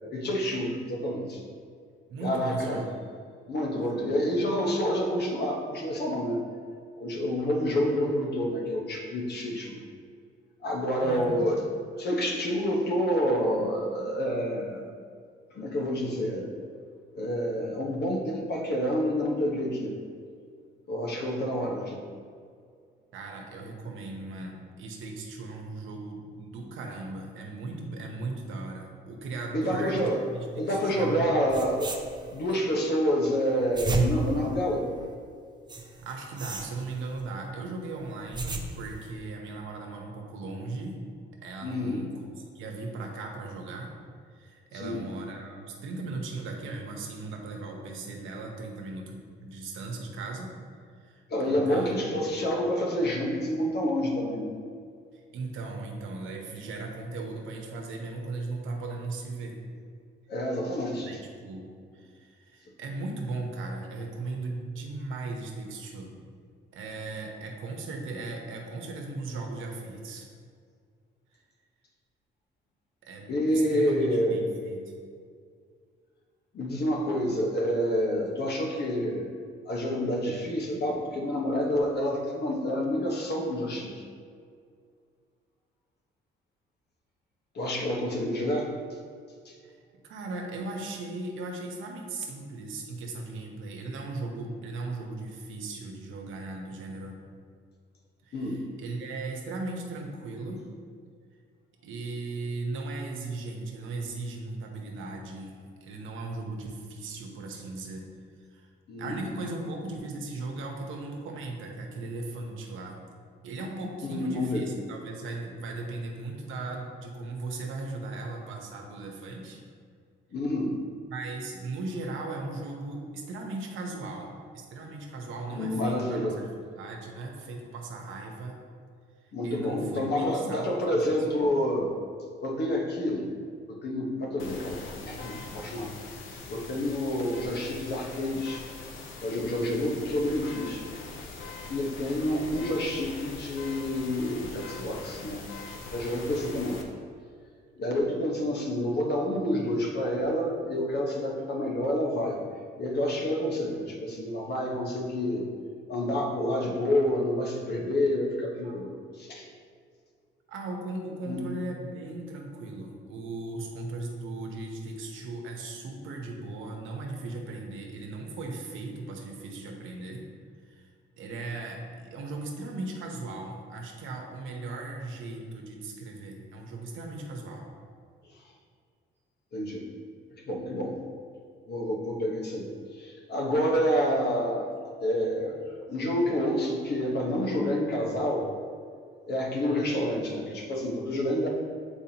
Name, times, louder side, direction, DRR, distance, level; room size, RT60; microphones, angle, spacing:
voice 1, 0.1-1.4 2.2-2.9 3.5-6.4 7.0-9.8 10.6-11.6 12.0-14.9 15.5-16.5 17.1-19.9 20.9-22.0 29.5-30.2 30.5-31.9 32.3-34.9 41.6-42.0 44.7-45.0 51.3-54.5 60.3-61.1 73.3-74.4 76.5-79.2 79.6-84.0 87.5-88.7 89.4-89.5 98.3-98.6 108.9-109.2 114.0-114.7 120.3-120.8 125.5-126.4 129.3-131.9 132.4-133.3 133.7-136.0 136.5-138.7 139.2-140.8 141.7-145.5 145.9-146.8 147.8-152.4 152.8-155.5 155.9-159.5 161.3-161.5 179.5-179.8 180.5-181.0 181.7-182.7 183.0-184.7 185.0-185.6 185.9-188.5 189.3-191.5, equal, 55° left, -1 dB, 1.2 m, -28 dB
voice 2, 2.1-2.9 11.0-11.5 21.6-21.7 23.1-31.6 35.7-41.0 41.4-42.3 42.5-43.9 44.3-50.5 51.0-52.3 55.1-59.6 61.0-61.7 61.9-66.1 66.7-70.3 73.0-74.8 89.6-89.7 90.0-97.2 98.2-100.7 101.8-108.1 108.5-108.7 109.0-113.0 113.4-119.6 121.1-124.3 124.5-128.6 129.4-130.7 158.6-158.8 160.5-170.2 170.6-170.9 171.2-177.6, right 3 dB, 80° right, 1 dB, 1.0 m, -37 dB
Writing Checkmarks with Different Tools, 31.2-31.3 31.5-32.6 33.5-35.1 35.7-37.2 38.0-39.1, right 3 dB, 20° right, 0.6 m, -32 dB
sound 1, 134.4-146.8, left 3 dB, 85° left, 0.8 m, -42 dB
6.9 x 4.7 x 2.9 m, 2.1 s
cardioid pair, 90°, 20 cm